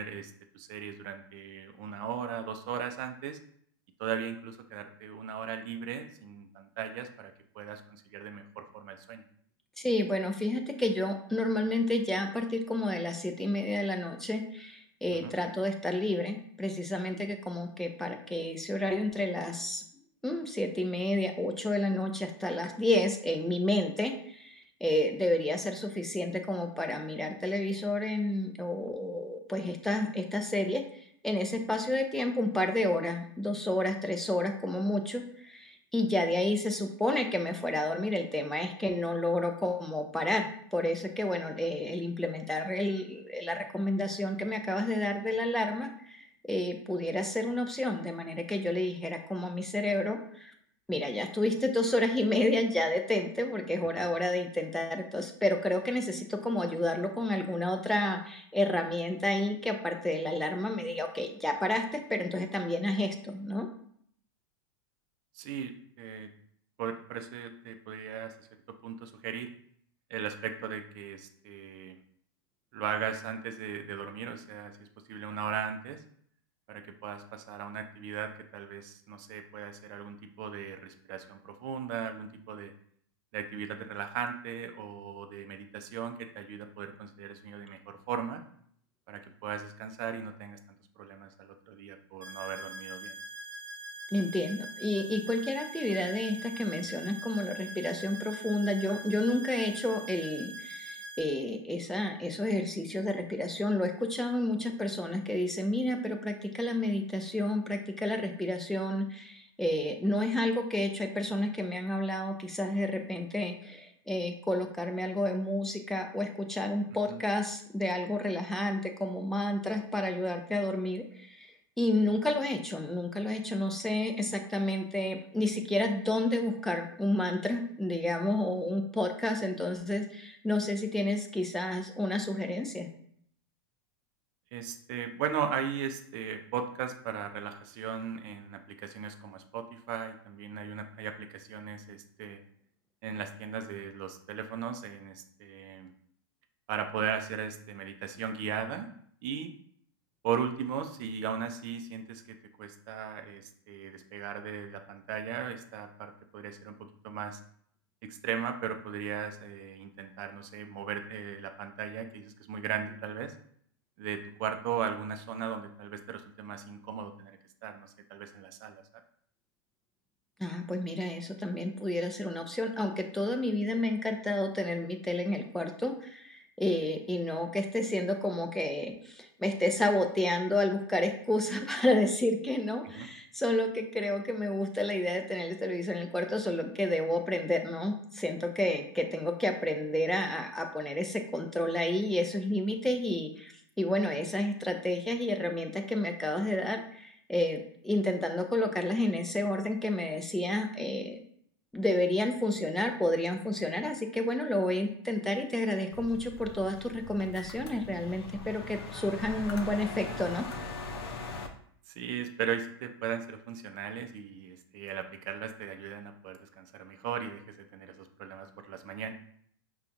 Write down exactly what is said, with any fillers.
este, tus series durante una hora, dos horas antes, y todavía incluso quedarte una hora libre sin pantallas para que puedas conciliar de mejor forma el sueño. Sí, bueno, fíjate que yo normalmente ya a partir como de las siete y media de la noche eh, Ujú, trato de estar libre, precisamente que como que para que ese horario entre las mm, siete y media, ocho de la noche hasta las diez en mi mente eh, debería ser suficiente como para mirar televisor en, o pues esta, esta serie en ese espacio de tiempo, un par de horas, dos horas, tres horas como mucho y ya de ahí se supone que me fuera a dormir. El tema es que no logro como parar. Por eso es que, bueno, eh, el implementar el- la recomendación que me acabas de dar de la alarma eh, pudiera ser una opción, de manera que yo le dijera como a mi cerebro, mira, ya estuviste dos horas y media, ya detente porque es hora, hora de intentar. Entonces, pero creo que necesito como ayudarlo con alguna otra herramienta ahí que aparte de la alarma me diga, ok, ya paraste, pero entonces también haz esto, ¿no? sí, eh, por por eso te podría hasta cierto punto sugerir el aspecto de que, este, lo hagas antes de de dormir, o sea, si es posible una hora antes, para que puedas pasar a una actividad que tal vez, no sé, pueda ser algún tipo de respiración profunda, algún tipo de de actividad relajante o de meditación que te ayude a poder conciliar el sueño de mejor forma, para que puedas descansar y no tengas tantos problemas al otro día por no haber dormido bien. Entiendo. Y, y cualquier actividad de estas que mencionas, como la respiración profunda, yo, yo nunca he hecho el, eh, esa, esos ejercicios de respiración. Lo he escuchado en muchas personas que dicen, mira, pero practica la meditación, practica la respiración. Eh, no es algo que he hecho. Hay personas que me han hablado quizás de repente eh, colocarme algo de música o escuchar un Ujú. podcast de algo relajante como mantras para ayudarte a dormir. Y nunca lo he hecho, nunca lo he hecho. No sé exactamente ni siquiera dónde buscar un mantra, digamos, o un podcast. Entonces, no sé si tienes quizás una sugerencia. Este, bueno, hay, este, podcast para relajación en aplicaciones como Spotify, también hay una hay aplicaciones, este, en las tiendas de los teléfonos, en, este, para poder hacer, este, meditación guiada. Y, por último, si aún así sientes que te cuesta, este, despegar de la pantalla, esta parte podría ser un poquito más extrema, pero podrías, eh, intentar, no sé, mover, eh, la pantalla, que dices que es muy grande, tal vez, de tu cuarto a alguna zona donde tal vez te resulte más incómodo tener que estar, no sé, tal vez en la sala, ¿sabes? Ah, pues mira, eso también pudiera ser una opción, aunque toda mi vida me ha encantado tener mi tele en el cuarto eh, y no que esté siendo como que me esté saboteando al buscar excusas para decir que no, Ujú. solo que creo que me gusta la idea de tener el televisor en el cuarto, solo que debo aprender, ¿no? Siento que, que tengo que aprender a, a- a poner ese control ahí y esos límites y, y bueno, esas estrategias y herramientas que me acabas de dar eh, intentando colocarlas en ese orden que me decía, eh, deberían funcionar, podrían funcionar. Así que bueno, lo voy a intentar y te agradezco mucho por todas tus recomendaciones. Realmente espero que surjan un buen efecto, ¿no? Sí, espero y sí te puedan ser funcionales y, este, al aplicarlas te ayuden a poder descansar mejor y dejes de tener esos problemas por las mañanas.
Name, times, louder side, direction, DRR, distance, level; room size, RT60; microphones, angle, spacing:
voice 1, 0.0-3.4 4.0-9.2 15.2-15.4 65.3-66.3 66.8-68.5 68.8-69.5 70.1-72.0 72.7-76.0 76.7-82.7 83.3-88.4 89.1-90.6 91.0-93.1 117.1-117.2 134.5-142.4 143.0-145.9 146.7-148.9 149.2-149.5 150.2-156.7 157.0-157.4 158.0-163.3 164.0-168.8 182.9-183.1 211.9-219.1, right 8 dB, 50° right, 8 dB, 0.5 m, -37 dB
voice 2, 9.8-19.8 20.2-50.5 50.9-63.7 94.1-132.9 170.4-201.2 201.7-210.4, left 1 dB, 5° left, 4 dB, 0.5 m, -30 dB
sound 1, 92.2-101.2, right 2 dB, 30° right, 1.0 m, -43 dB
sound 2, 205.9-211.5, left 4 dB, 75° left, 0.5 m, -41 dB
5.5 x 2.3 x 2.6 m, 0.63 s
hypercardioid pair, 100°, 13 cm